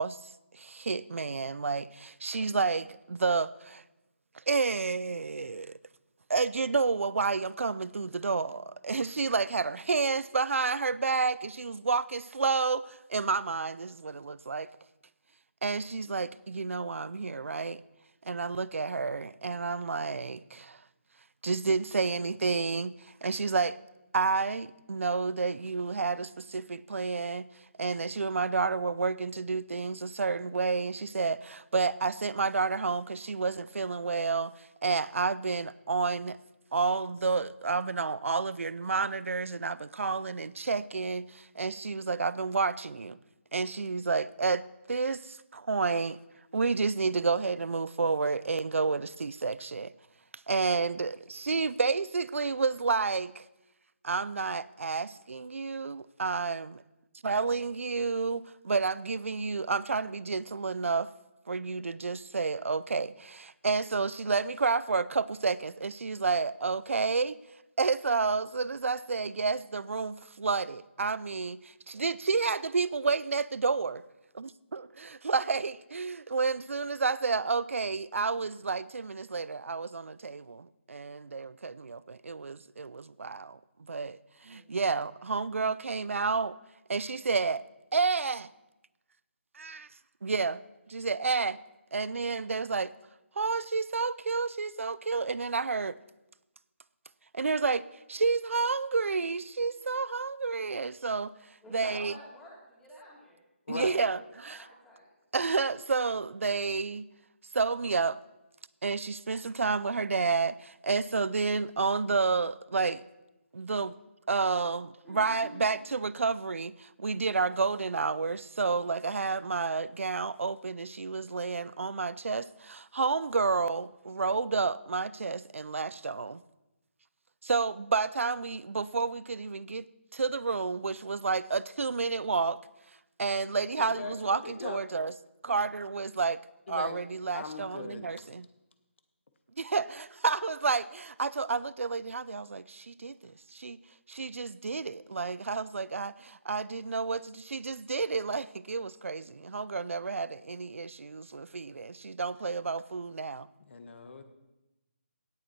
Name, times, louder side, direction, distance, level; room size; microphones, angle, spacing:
voice 1, 0.0-3.8 4.3-5.8 6.3-14.7 15.6-17.8 18.3-20.8 21.4-22.9 23.2-23.8 24.1-27.5 27.8-36.4 36.7-43.2 43.5-46.2 46.5-49.9 50.5-53.4 54.0-56.8 57.2-61.1 61.5-67.4 67.8-74.0 74.3-84.2 84.4-86.5 86.9-87.6 87.9-88.5 89.5-89.9 90.2-90.6 90.9-91.6 91.9-92.9 93.4-96.0 97.3-101.3 101.7-102.1 103.7-104.6 105.3-107.1 107.5-108.2 108.8-113.0 113.5-113.9 114.3-126.4 127.4-129.8 130.1-132.6 133.2-135.1 135.4-136.4 136.7-138.5 139.6-143.8 144.1-153.5, right 4 dB, 80° right, 0.5 m, -30 dB
voice 2, 84.4-84.8 101.6-103.4 104.2-105.1 115.0-115.6, left 1 dB, 10° left, 2.5 m, -50 dB
voice 3, 103.7-104.0 133.8-134.8 136.7-137.0 137.3-138.1 153.7-154.2, left 4 dB, 60° left, 1.5 m, -39 dB
17.0 x 8.3 x 4.5 m
figure-of-eight pair, 160°, 7 cm